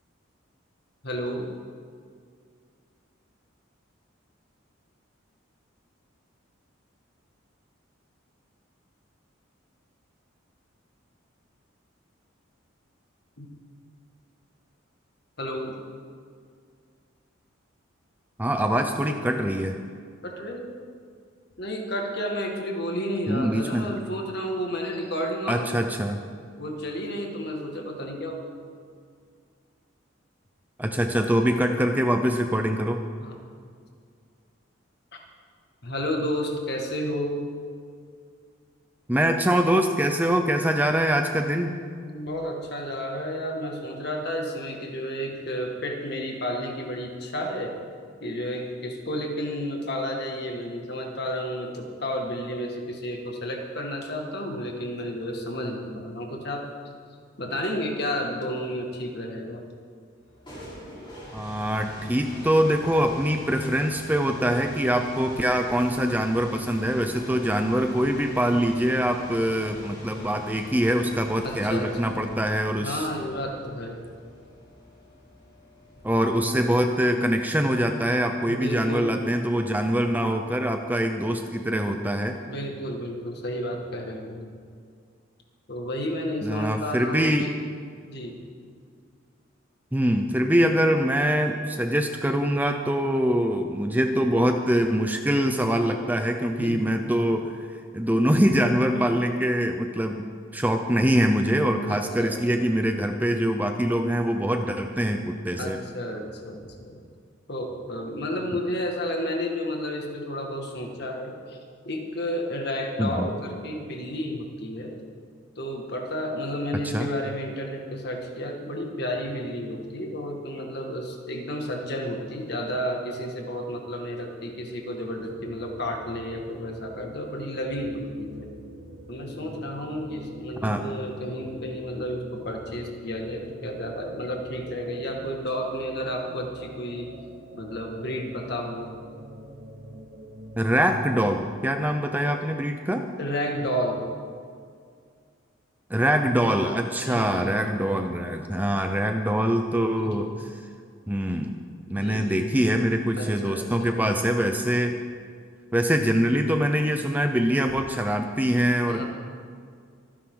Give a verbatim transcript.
Hello. Hello. हाँ, आवाज थोड़ी कट रही है। कट रहे? नहीं, कट क्या, मैं एक्चुअली बोल ही नहीं रहा हम्म था बीच ना, में। मैं सोच रहा हूँ वो मैंने रिकॉर्डिंग ऑफ की अच्छा थी। अच्छा। वो चली नहीं तो मैं सोचा पता नहीं क्या हो गया। अच्छा अच्छा, तो अभी कट करके वापस रिकॉर्डिंग करो। हाँ। हेलो दोस्त, कैसे हो? मैं अच्छा हूँ दोस्त, कैसे हो? कैसा जा रहा है आज का दिन? बहुत अच्छा जा रहा है यार। मैं सोच रहा था इस समय कि जो है एक पेट मेरी पालने की बड़ी इच्छा है कि जो है किसको लेकिन पाला जाए, ये मैं नहीं समझ पा रहा हूँ। मैं कुत्ता और बिल्ली में से किसी एक को सेलेक्ट करना चाहता हूँ, लेकिन मैं जो है समझ नहीं पा रहा हूँ। कुछ आप बताएंगे क्या दोनों में ठीक रहेगा? आ, ठीक तो देखो, अपनी प्रेफरेंस पे होता है कि आपको क्या कौन सा जानवर पसंद है। वैसे तो जानवर कोई भी पाल लीजिए आप, अ, मतलब बात एक ही है, उसका बहुत अच्छा ख्याल रखना अच्छा। पड़ता है और उस हाँ, ये बात तो है। और उससे बहुत कनेक्शन हो जाता है। आप कोई भी जानवर बिल्कुल लाते हैं तो वो जानवर ना होकर आपका एक दोस्त की तरह होता है। बिल्कुल बिल्कुल सही बात कह रहे हैं। तो वही मैं नहीं समझ आ, पा फिर रहा भी हूँ कि जी। हम्म फिर भी अगर मैं सजेस्ट करूंगा तो मुझे तो बहुत मुश्किल सवाल लगता है, क्योंकि मैं तो दोनों ही जानवर पालने के मतलब शौक नहीं है मुझे, और खासकर अच्छा इसलिए कि मेरे घर पे जो बाकी लोग हैं वो बहुत डरते हैं कुत्ते से। अच्छा अच्छा अच्छा। तो अ, मतलब मुझे ऐसा लग, मैंने जो मतलब इस पे थोड़ा बहुत सोचा है। एक रैग डॉल हम्म। करके एक बिल्ली होती है। तो पता मतलब मैंने अच्छा। इसके बारे में इंटरनेट पे सर्च किया तो बड़ी प्यारी बिल्ली होती है, बहुत मतलब एकदम सज्जन होती, ज्यादा किसी से बहुत मतलब नहीं रखती, किसी को जबरदस्ती मतलब काट ले या कुछ वैसा कर दे, बड़ी लविंग होती है। तो मैं सोच रहा हूँ कि इस- मतलब हाँ। कहीं कहीं मतलब इसको परचेज किया जाए तो क्या ज्यादा मतलब ठीक रहेगा, या कोई डॉग में अगर आपको अच्छी कोई मतलब ब्रीड पता हो। रैक डॉग, क्या नाम बताया आपने ब्रीड का? Rag doll. रैग डॉल, अच्छा। जी जी रैग डॉल, रैग हाँ, रैग डॉल तो हम्म जी मैंने जी। देखी है, मेरे कुछ अच्छा दोस्तों के पास है। वैसे वैसे जनरली तो मैंने ये सुना है बिल्लियां बहुत शरारती हैं, और हाँ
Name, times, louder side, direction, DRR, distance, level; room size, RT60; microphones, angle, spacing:
voice 1, 1.0-1.5 13.4-13.5 15.4-15.8 20.2-20.8 21.6-25.9 26.6-28.4 33.2-33.3 35.8-37.4 42.0-47.7 48.2-56.6 57.4-59.6 71.4-72.2 72.8-74.0 78.5-79.1 82.5-84.5 85.7-87.5 88.0-88.4 96.6-96.9 101.9-102.7 105.6-107.0 107.5-111.6 111.8-115.0 115.6-128.5 129.1-137.1 137.5-138.9 142.2-142.3 143.2-144.0 147.0-147.8 150.0-150.2 151.9-152.5 153.1-154.0 158.9-159.0, equal, 55° left, 2 dB, 2.0 m, -31 dB
voice 2, 18.4-19.8 23.3-23.9 25.5-26.2 30.8-33.0 39.1-41.8 61.3-73.0 76.0-82.3 86.4-87.5 89.9-97.6 97.9-105.8 113.0-113.3 116.7-117.1 130.6-130.9 140.6-143.0 145.9-150.5 151.1-151.6 151.9-155.0 155.7-159.0, equal, 10° right, 5 dB, 0.7 m, -24 dB
sound 1, 60.2-76.9, equal, 25° left, 4.6 m, -43 dB
sound 2, 125.2-142.0, equal, 65° right, 1.7 m, -45 dB
24.5 x 10.5 x 3.9 m, 2.1 s
head